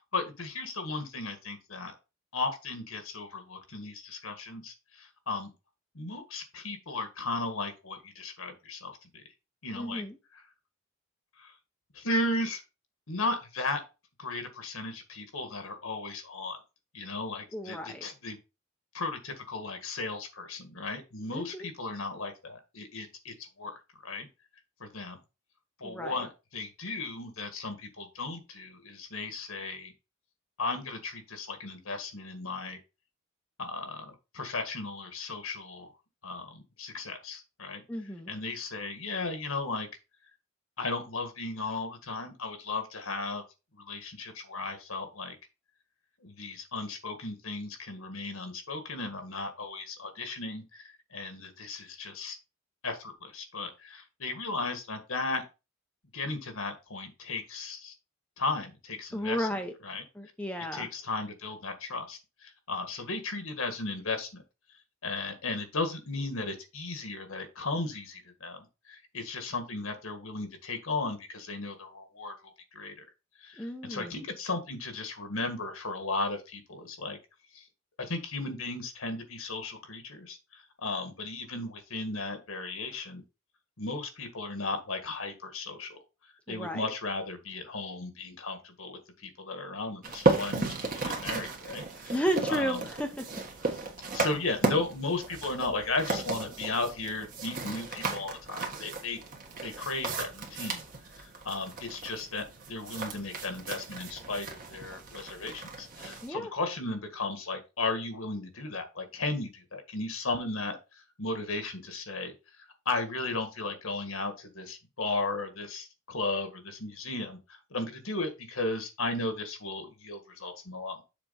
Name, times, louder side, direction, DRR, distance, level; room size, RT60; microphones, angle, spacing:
voice 1, 0.0-1.9 2.3-5.5 5.9-9.2 9.6-10.0 10.3-10.4 11.4-11.6 11.9-12.6 13.1-13.8 14.2-16.6 16.9-18.4 18.9-24.3 24.8-25.2 25.8-29.9 30.6-32.8 33.6-35.9 36.2-37.8 38.3-39.9 40.8-43.4 43.7-45.4 46.2-52.4 52.8-55.4 56.1-57.9 58.4-59.5 59.8-60.0 60.7-64.4 65.0-73.1 73.4-77.2 77.5-77.7 78.0-83.2 83.8-90.7 91.0-92.9 94.1-99.2 99.6-100.8 101.2-121.0, left 3 dB, 70° left, 6 dB, 1.7 m, -35 dB
voice 2, 9.8-10.1 17.5-18.1 21.3-21.7 25.8-26.2 37.9-38.3 59.1-59.7 60.2-60.9 73.6-74.2 86.5-86.9 92.1-93.8 106.2-106.5, equal, 5° left, 3 dB, 0.7 m, -33 dB
sound 1, 90.0-106.3, right 3 dB, 40° right, 1.5 m, -34 dB
6.9 x 4.5 x 4.2 m, 0.28 s
head